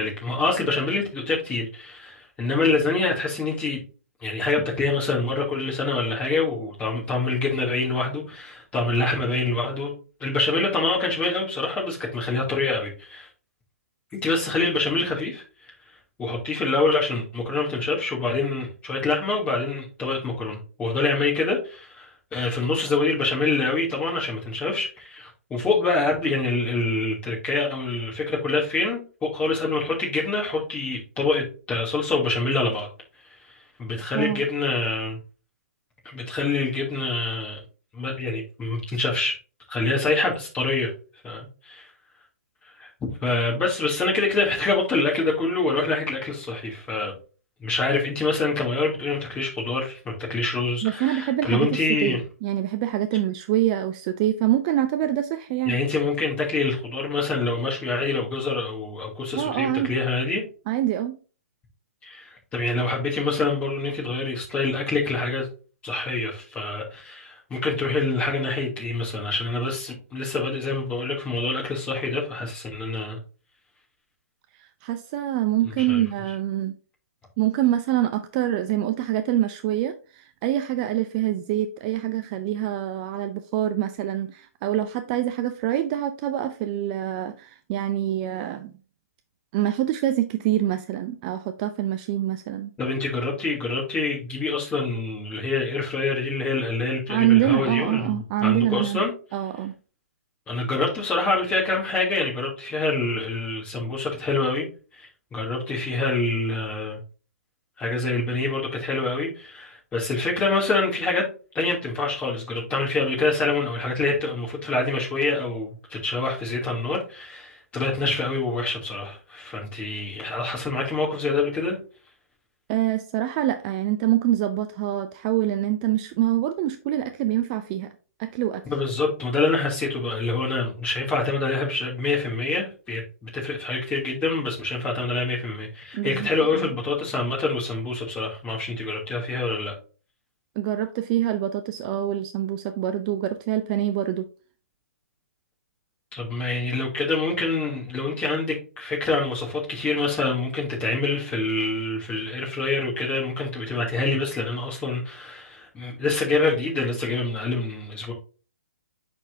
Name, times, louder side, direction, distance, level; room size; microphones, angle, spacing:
voice 1, 0.0-3.8 4.2-9.9 10.2-13.3 14.1-15.4 16.2-32.9 33.4-33.5 33.8-35.2 36.0-37.6 37.9-39.3 39.7-40.9 41.2-41.9 42.8-47.1 47.6-52.2 55.7-60.4 62.0-65.5 65.8-73.2 75.8-76.0 92.8-99.1 100.5-104.7 104.9-107.0 107.8-111.3 111.5-121.8 128.6-139.7 146.1-158.1, left 3 dB, 15° left, 2.8 m, -26 dB
voice 2, 34.1-34.4 50.8-55.8 59.3-59.9 60.7-61.2 74.8-76.7 77.4-88.7 89.5-92.7 97.1-99.0 99.3-99.7 122.7-127.9 128.2-128.6 135.9-136.7 140.6-144.3, right 13 dB, 35° right, 0.5 m, -25 dB
9.7 x 4.3 x 2.7 m
hypercardioid pair, 130°, 8 cm